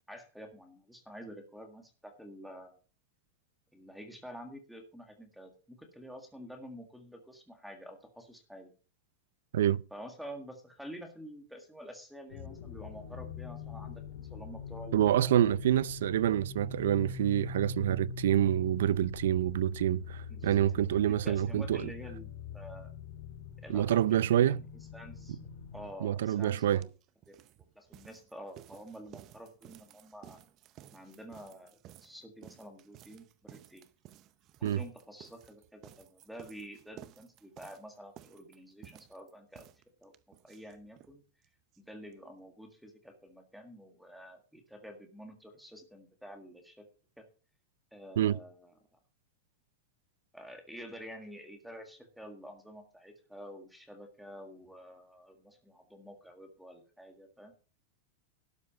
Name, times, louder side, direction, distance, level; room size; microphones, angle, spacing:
voice 1, 0.1-2.8 3.7-8.7 9.9-15.5 20.3-22.9 23.6-24.1 24.5-24.6 24.9-25.4 25.7-26.9 27.3-27.4 27.8-30.4 30.9-31.7 32.0-33.9 34.6-41.2 41.8-46.9 47.2-47.3 47.9-49.0 50.3-57.5, equal, ahead, 1.7 m, -49 dB
sound 1, 12.3-25.9, left 6 dB, 90° left, 3.4 m, -43 dB
voice 2, 14.9-21.9 23.7-24.6 26.0-26.8 34.6-34.8 48.2-48.4, right 11 dB, 85° right, 0.5 m, -27 dB
sound 2, 26.4-26.5 26.8-41.1 41.4-41.5 41.7-41.8 42.1-42.2, right 12 dB, 25° right, 0.6 m, -55 dB
12.5 x 8.2 x 5.8 m
supercardioid pair, 180°, 0 cm